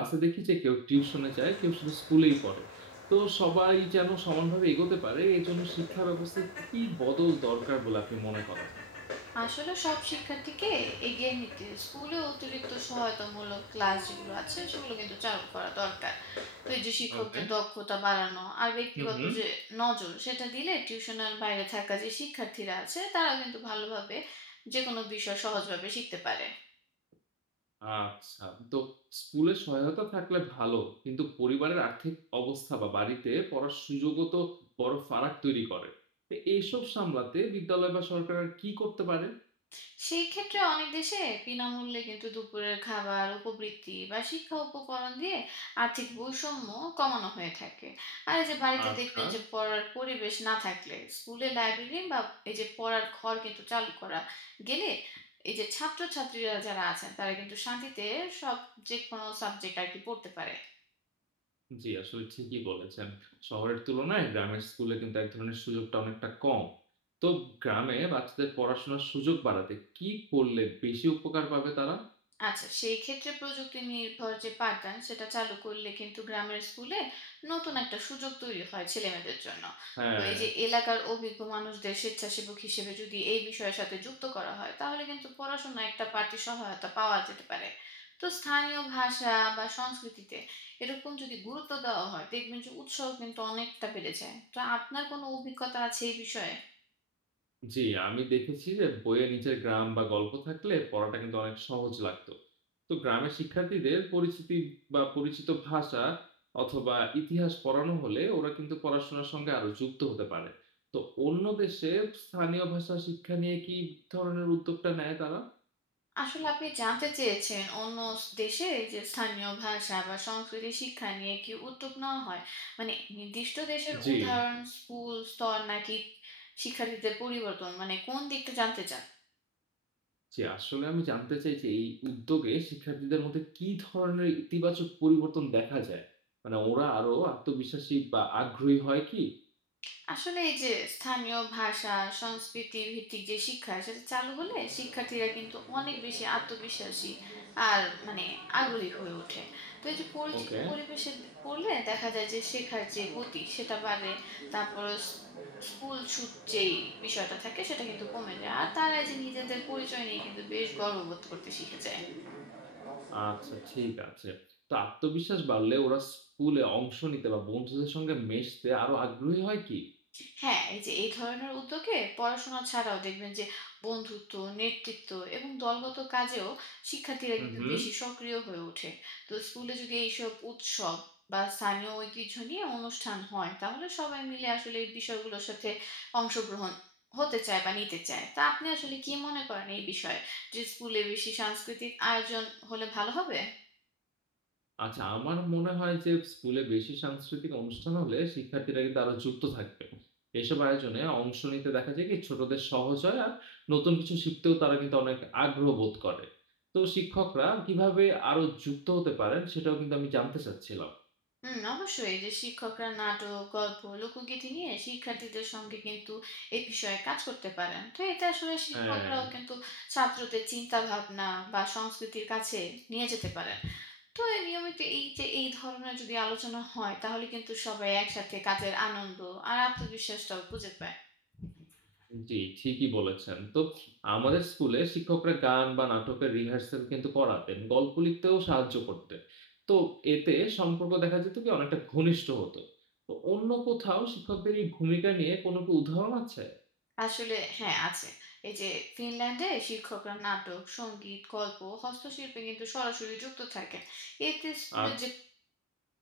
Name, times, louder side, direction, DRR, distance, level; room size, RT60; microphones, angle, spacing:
voice 1, 0.0-2.5 3.1-6.5 6.7-8.7 17.1-17.5 19.0-19.4 27.8-28.8 29.1-34.5 34.8-35.9 36.5-39.3 48.8-49.4 61.7-63.1 63.5-66.1 66.4-66.7 67.2-69.6 70.0-72.0 80.0-80.5 97.7-102.1 102.9-106.1 106.5-110.5 110.9-112.1 112.3-115.4 123.9-124.3 130.3-136.0 136.4-139.3 150.3-150.8 163.1-163.3 163.7-164.3 164.7-169.8 177.4-177.8 194.8-199.7 200.3-206.3 206.7-210.9 218.7-219.2 232.1-239.2 239.7-242.6 243.1-246.5 254.7-255.1, right 3 dB, 75° right, 4 dB, 0.4 m, -31 dB
sound 1, 0.9-16.8, left 3 dB, 55° left, 0.7 m, -47 dB
Laughter, 6.3-7.1 7.9-10.3 10.8-11.6 12.3-12.6 13.4-15.6, left 1 dB, 85° left, 0.8 m, -46 dB
voice 2, 9.3-26.6 39.7-55.2 55.4-58.6 58.8-60.6 72.4-96.6 116.2-129.0 139.8-155.1 155.6-161.1 161.4-162.0 170.1-181.0 181.3-186.7 187.1-193.5 211.4-230.9 231.4-231.5 247.0-255.1, left 1 dB, 10° left, 0 dB, 0.3 m, -35 dB
sound 2, 144.4-163.9, right 3 dB, 45° right, 0.7 m, -48 dB
2.1 x 2.0 x 3.2 m, 0.41 s
head